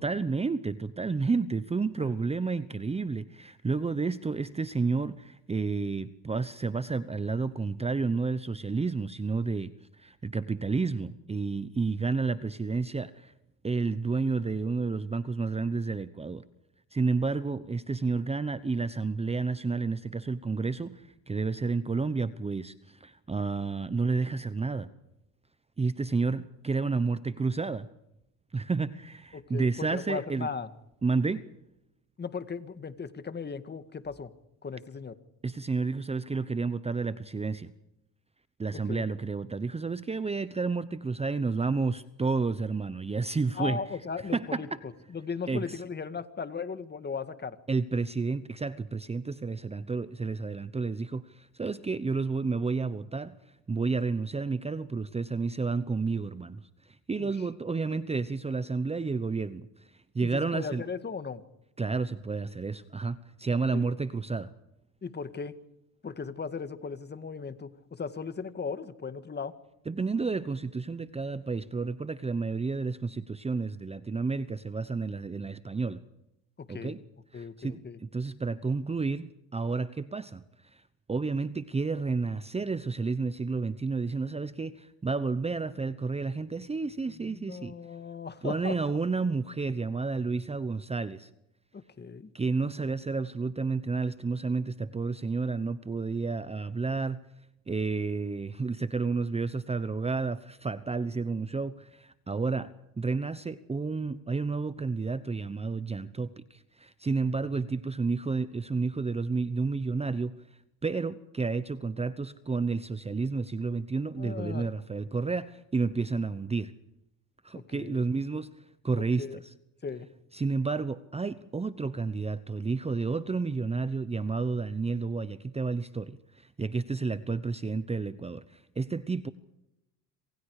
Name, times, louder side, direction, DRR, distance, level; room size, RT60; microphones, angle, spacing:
voice 1, 0.0-13.3 13.6-16.4 16.9-24.9 25.8-27.9 28.5-30.5 31.0-31.5 35.4-37.7 38.6-43.8 44.3-44.6 45.5-45.8 47.7-53.4 53.7-59.9 60.1-60.8 61.8-64.5 69.9-76.0 76.7-77.0 77.3-80.4 80.7-80.8 81.1-87.7 88.4-91.3 92.3-97.2 97.7-110.3 110.8-116.7 117.4-118.6 118.8-119.3 120.3-129.3, right 4 dB, 15° right, 14 dB, 0.9 m, -31 dB
voice 2, 29.3-30.7 32.2-34.3 34.6-35.2 38.9-39.1 43.5-47.6 57.2-57.3 60.2-61.4 63.7-63.9 65.0-65.6 66.0-69.6 76.6-76.9 77.3-78.0 87.1-89.0 91.7-92.3 114.2-114.7 117.5-118.0 118.9-119.4 119.8-120.1, left 5 dB, 25° left, 11 dB, 2.0 m, -37 dB
27.5 x 26.5 x 4.9 m, 0.85 s
supercardioid pair, 100°, 37 cm